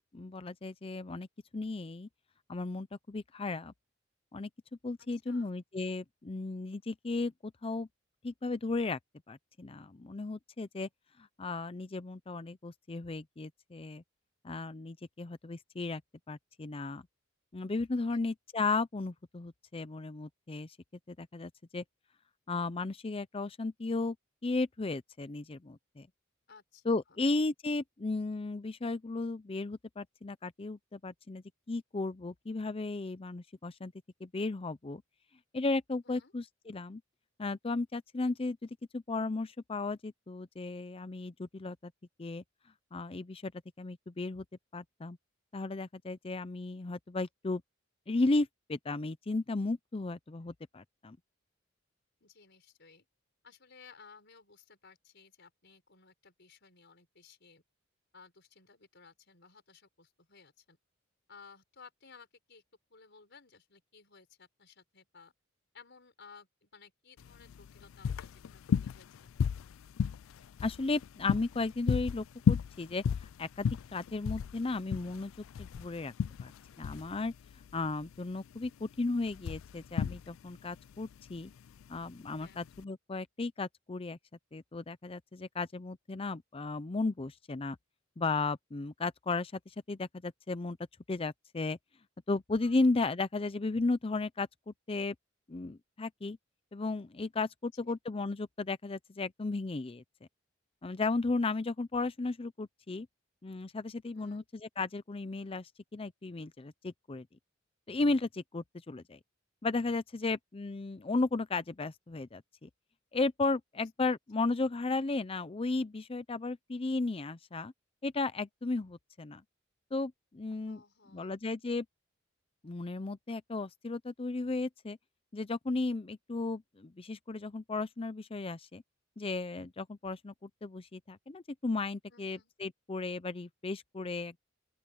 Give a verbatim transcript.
উম বলা যায় যে অনেক কিছু নিয়েই আমার মনটা খুবই খারাপ। অনেক কিছু বলছি আচ্ছা। এজন্যই যে উম নিজেকে কোথাও ঠিকভাবে ধরে রাখতে পারছি না। মনে হচ্ছে যে আ নিজের মনটা অনেক অস্থির হয়ে গিয়েছে। আ নিজেকে হয়তোবা স্থির রাখতে পারছি না। উম বিভিন্ন ধরনের চাপ অনুভূত হচ্ছে মনের মধ্যে। সেক্ষেত্রে দেখা যাচ্ছে যে আ মানসিক একটা অশান্তিও ক্রিয়েট হয়েছে নিজের মধ্যে। তো আচ্ছা। এই যে উম বিষয়গুলো বের হতে পারছি না, কাটিয়ে উঠতে পারছি না যে কি করব? কিভাবে এই মানসিক অশান্তি থেকে বের হব? এটার একটা উপায় হুম। খুঁজছিলাম। আ তো আমি চাচ্ছিলাম যে যদি কিছু পরামর্শ পাওয়া যেত যে আমি এই জটিলতা থেকে আ এই বিষয়টা থেকে আমি একটু বের হতে পারতাম। তাহলে দেখা যায় যে আমি হয়তোবা একটু রিলিফ পেতাম। এই চিন্তা মুক্ত হয়তোবা হতে পারতাম। জি, নিশ্চয়ই। আসলে আ আমিও বুঝতে পারছি যে আপনি কোনো একটা বিষয় নিয়ে অনেক বেশি আ দুশ্চিন্তার ভিতর আছেন বা হতাশাগ্রস্ত হয়ে আছেন। আ তো আপনি আমাকে কি একটু খুলে বলবেন যে আসলে কি হয়েছে আপনার সাথে? বা এমন আ মানে কি ধরনের জটিলতা আপনার জীবনে তৈরি হয়েছে? আসলে আমি কয়েকদিন ধরেই লক্ষ্য করছি যে একাধিক কাজের মধ্যে না আমি মনোযোগটা ধরে রাখতে পারছি না। আমার আ জন্য খুবই কঠিন হয়ে গিয়েছে যে আমি যখন কাজ করছি, আ আমার হ্যাঁ। কাজগুলো কয়েকটাই কাজ করি একসাথে। তো দেখা যাচ্ছে যে কাজের মধ্যে না আ মন বসছে না বা উম কাজ করার সাথে, সাথেই দেখা যাচ্ছে মনটা ছুটে যাচ্ছে। তো প্রতিদিন দে দেখা যায় যে বিভিন্ন ধরনের কাজ করতে উম থাকি এবং এই কাজ করতে, জি। করতে মনোযোগটা দেখা যাচ্ছে যে একদম ভেঙে গিয়েছে। আ যেমন ধরুন আমি যখন পড়াশোনা শুরু করছি, উম সাথে, সাথেই মনে হুম। হচ্ছে যে কাজের কোনো ইমেইল আসছে কিনা একটু ইমেইলটা চেক করে নিই। তো ইমেইলটা চেক করতে চলে যাই। বা দেখা যাচ্ছে যে উম অন্য কোনো কাজে ব্যস্ত হয়ে যাচ্ছি। এরপর বুঝতে একবার পেরেছি। মনোযোগ হারালে না ওই বিষয়টা আবার ফিরিয়ে নিয়ে আসা, এটা একদমই হচ্ছে না। তো উম ওহো! বলা যায় যে মনের মধ্যে একটা অস্থিরতা তৈরি হয়েছে যে যখনই একটু বিশেষ করে যখন পড়াশোনার বিষয় আসে, যে যখন পড়াশোনা করতে বসি থাকে না যে একটু হুম, মাইন্ডটাকে হুম। সেট করে বা রিফ্রেশ করে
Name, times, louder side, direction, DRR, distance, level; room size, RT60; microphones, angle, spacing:
voice 1, 0.1-1.3 1.5-2.1 2.5-3.7 4.3-4.5 4.8-7.9 8.2-9.0 9.3-10.9 11.4-14.0 14.4-16.0 16.3-17.0 17.5-20.7 21.1-21.8 22.5-24.2 24.4-26.1 26.9-33.9 34.2-35.0 35.5-37.0 37.4-41.9 42.2-42.4 42.9-43.5 43.8-44.4 44.7-45.2 45.5-47.6 48.1-51.2 70.6-73.0 73.4-76.1 76.4-76.5 76.8-77.3 77.7-81.5 81.9-84.2 84.5-87.8 88.2-90.8 91.1-91.8 92.3-95.1 95.5-96.4 96.7-100.0 100.8-103.1 103.4-107.3 107.9-109.2 109.6-112.7 113.1-117.7 118.0-119.4 119.9-120.8 121.1-121.8 122.6-125.0 125.3-128.8 129.2-134.4, left 3 dB, 30° left, 0.5 m, -35 dB
voice 2, 5.0-5.5 18.0-18.2 26.5-27.2 36.0-36.3 52.2-53.1 53.4-57.6 58.1-60.8 61.3-62.6 62.9-65.3 65.7-69.3 82.4-82.7 97.8-98.0 104.1-104.4 113.8-113.9 120.7-121.4 132.1-132.5, left 5 dB, 60° left, 5.5 m, -58 dB
sound 1, 67.2-82.8, left 7 dB, 90° left, 0.4 m, -34 dB
open air
head